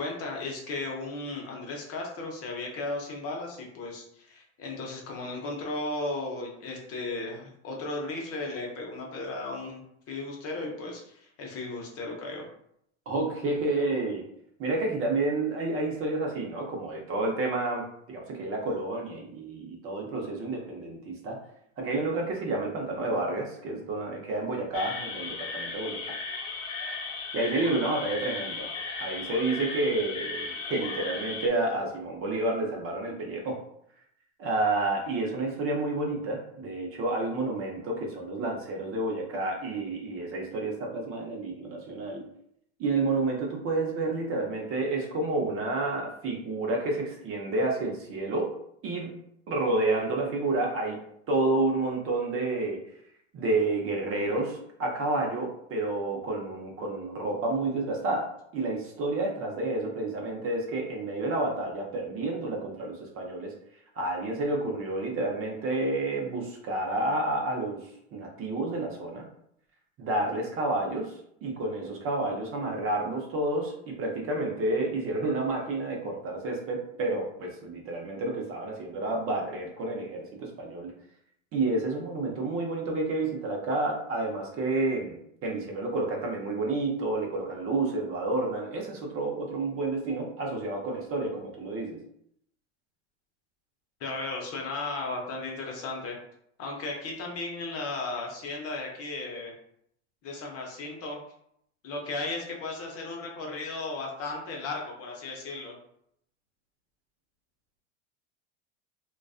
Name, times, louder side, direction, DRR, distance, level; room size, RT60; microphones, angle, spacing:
voice 1, 0.0-9.8 10.1-12.5 94.0-96.2 96.6-99.5 100.2-101.2 101.8-105.8, left 2 dB, 40° left, 0 dB, 0.7 m, -35 dB
voice 2, 13.1-14.2 14.6-21.4 21.8-26.1 27.3-28.7 29.0-33.6 34.4-42.2 42.8-48.5 48.8-49.1 49.5-51.0 51.3-52.8 53.3-63.5 63.9-69.2 70.0-80.9 81.5-92.0, right 2 dB, 35° right, 0 dB, 0.7 m, -30 dB
sound 1, 24.7-31.5, left 3 dB, 85° left, 0.6 m, -36 dB
2.3 x 2.3 x 2.3 m, 0.72 s
hypercardioid pair, 90°, 37 cm